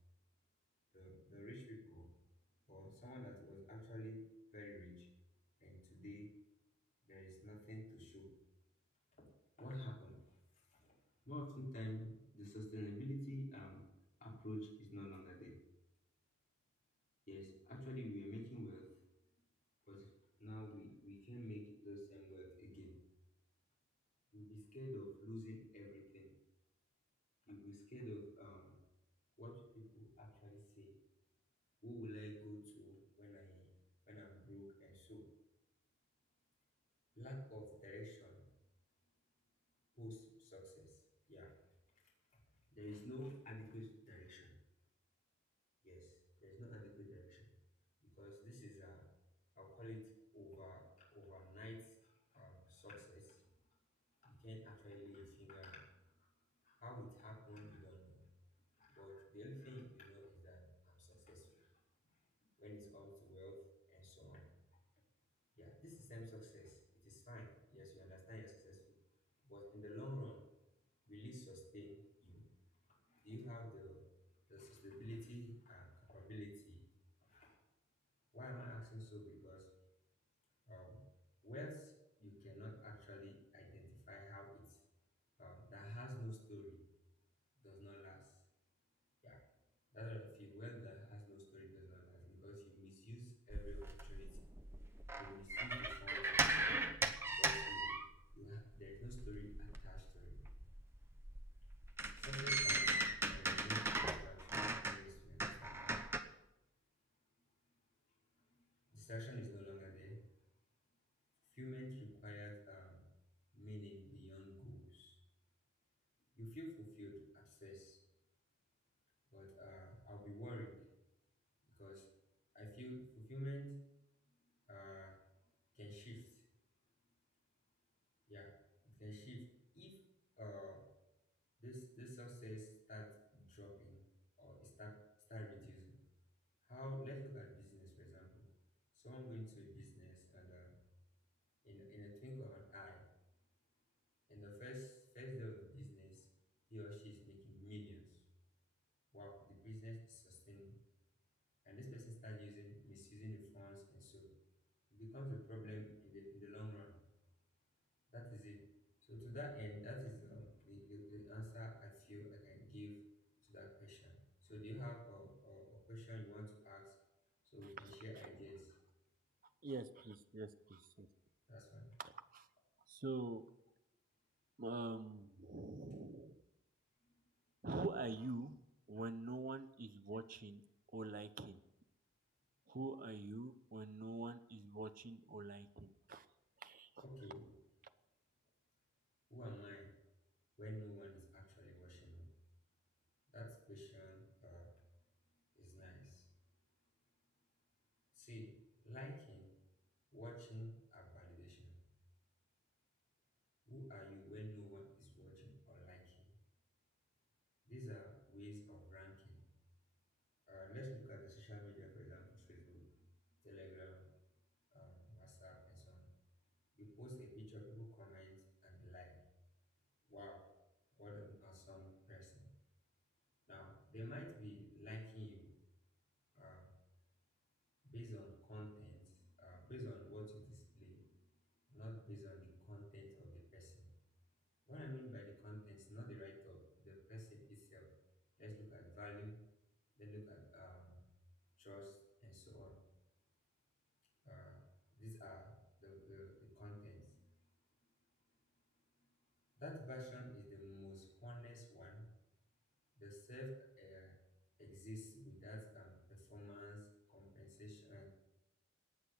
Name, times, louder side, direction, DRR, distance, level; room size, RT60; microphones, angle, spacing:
voice 1, 0.9-2.1 2.7-4.2 4.5-5.1 5.6-6.3 7.0-8.3 9.2-9.3 9.6-10.4 10.7-10.9 11.3-13.8 14.2-15.6 17.3-18.9 19.9-20.1 20.4-23.0 24.3-26.3 27.5-28.7 29.4-30.9 31.8-33.7 34.1-35.2 37.2-38.4 39.9-41.0 41.3-41.5 42.0-42.1 42.7-44.5 45.8-47.5 48.0-49.0 49.6-53.4 54.2-55.9 56.6-58.2 58.8-61.7 62.6-63.6 63.9-64.5 65.6-69.0 69.4-70.4 71.1-72.4 72.9-74.0 74.5-76.8 77.2-77.6 78.3-79.7 80.7-81.0 81.4-81.9 82.2-84.8 85.4-86.8 87.6-88.4 89.2-89.4 89.9-94.4 95.2-96.8 97.2-97.9 98.3-100.4 102.1-102.9 103.2-106.0 108.4-110.2 111.5-113.0 113.5-115.2 116.3-118.0 119.3-120.8 121.7-122.1 122.5-123.7 124.3-125.2 125.7-126.5 128.3-128.6 129.0-129.5 129.7-130.0 130.4-130.8 131.6-134.0 134.4-135.0 135.3-136.0 136.6-138.5 138.9-140.7 141.6-143.0 144.3-146.3 146.7-148.2 149.1-150.8 151.6-154.3 154.9-157.0 158.1-158.6 159.0-163.0 163.4-164.2 164.4-166.9 167.5-168.7 171.5-172.0 177.0-177.2 187.0-187.5 189.3-189.9 190.6-192.3 193.3-194.7 195.6-196.3 198.1-198.5 198.8-199.5 200.1-201.8 203.7-206.2 207.7-209.4 210.5-213.0 213.4-214.0 214.7-216.1 216.8-218.4 218.6-219.1 220.1-220.4 221.0-222.5 223.5-225.5 226.3-226.7 227.8-231.3 231.7-233.9 234.7-237.9 238.4-239.4 240.0-241.0 241.6-242.8 244.2-244.6 245.0-247.3 249.6-252.1 253.0-254.1 254.6-258.1, equal, 40° left, -4 dB, 5.4 m, -52 dB
sound 1, 93.5-98.5 98.7-106.2, right 2 dB, 15° right, 1.0 m, -40 dB
voice 2, 167.6-167.9 169.6-171.1 172.0-172.5 172.9-173.4 174.6-176.4 177.6-178.6 178.9-180.6 180.9-181.6 182.7-186.3 186.6-186.9, right 2 dB, 45° right, 12 dB, 0.8 m, -46 dB
18.5 x 6.7 x 9.6 m, 0.87 s
head